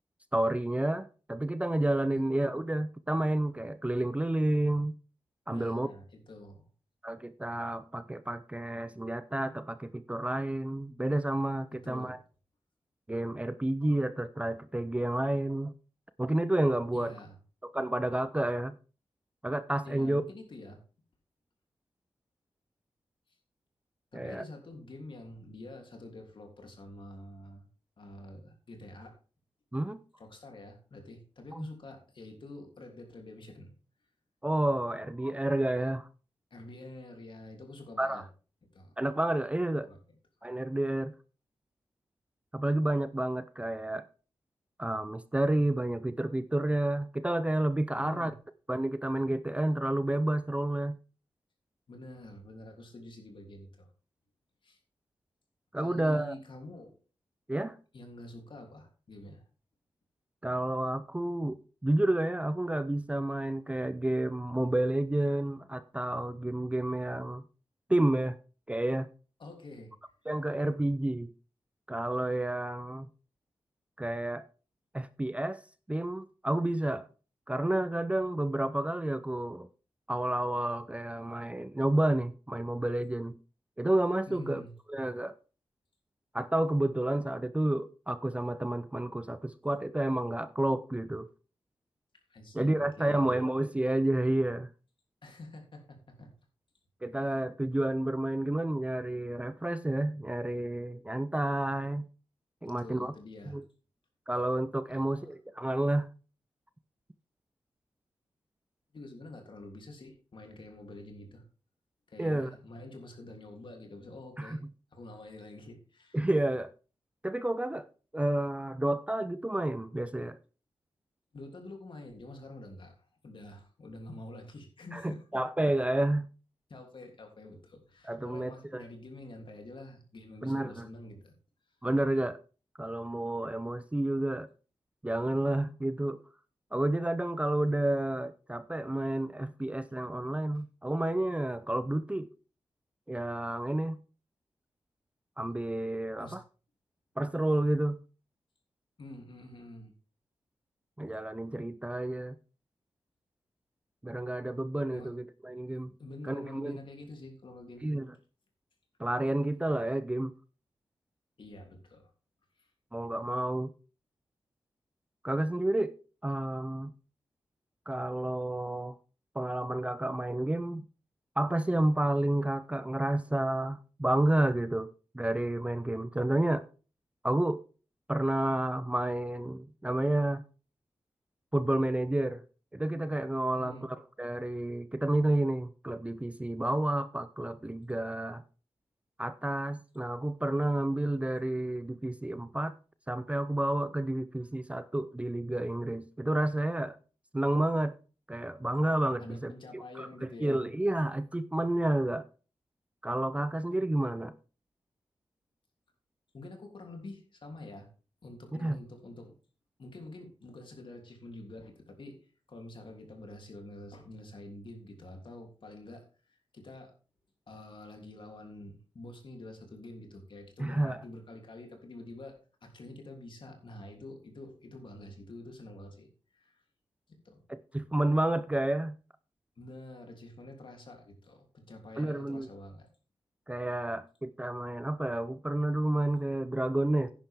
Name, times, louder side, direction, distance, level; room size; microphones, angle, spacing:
voice 1, 0.3-5.0 5.5-5.9 7.0-12.2 13.1-15.7 16.2-17.1 17.6-18.8 19.4-20.2 24.1-24.4 29.7-30.0 31.5-31.7 34.4-36.1 38.0-38.2 39.0-39.9 40.4-41.1 42.5-44.1 44.8-48.3 48.7-51.0 55.7-56.3 57.5-57.8 60.4-67.4 67.9-68.4 68.7-69.1 70.3-71.3 71.9-73.1 74.0-74.4 74.9-75.6 75.9-77.1 77.5-79.7 80.1-83.4 83.8-84.6 84.9-85.3 86.3-91.3 92.5-94.7 97.0-102.1 102.6-103.1 103.5-103.6 104.3-106.1 112.2-112.5 114.4-114.7 116.1-116.7 117.2-117.9 118.1-120.4 124.9-126.3 128.1-128.8 130.4-130.9 131.8-132.4 132.8-134.5 135.0-136.2 136.7-142.3 143.1-144.0 145.4-146.4 147.2-148.0 151.0-152.4 154.0-155.9 156.2-156.8 157.8-158.1 159.0-160.3 162.9-163.7 165.2-166.0 166.2-166.9 167.9-169.0 169.3-170.8 171.4-176.7 177.2-177.6 178.1-180.4 181.5-182.4 182.7-188.4 189.2-192.7 193.1-197.0 197.3-198.0 198.3-202.2 203.0-204.3 208.6-208.8 220.6-221.0 227.5-228.9 232.0-232.5 233.5-237.1, right 1 dB, 15° right, 0.6 m, -30 dB
voice 2, 5.5-6.6 11.7-12.1 16.9-17.4 19.8-20.8 24.1-27.6 28.0-29.2 30.2-33.7 36.5-38.3 38.7-38.9 39.8-40.0 47.9-48.4 51.9-53.9 54.6-54.8 55.8-56.9 57.9-59.4 69.4-69.9 84.3-84.7 92.3-93.3 95.2-96.3 102.6-103.6 104.9-105.3 108.9-111.4 112.1-114.6 114.9-116.2 121.3-125.4 126.7-131.3 146.2-146.4 149.0-149.9 154.9-155.1 156.0-157.9 161.4-162.1 162.5-162.7 183.5-183.9 199.2-200.6 206.3-207.9 208.2-209.3 209.8-212.2 212.5-216.9 217.5-226.1 226.3-226.6 227.2-227.4 229.6-232.9, left 2 dB, 60° left, 3.1 m, -47 dB
10.5 x 10.0 x 3.6 m
cardioid pair, 75°, 10 cm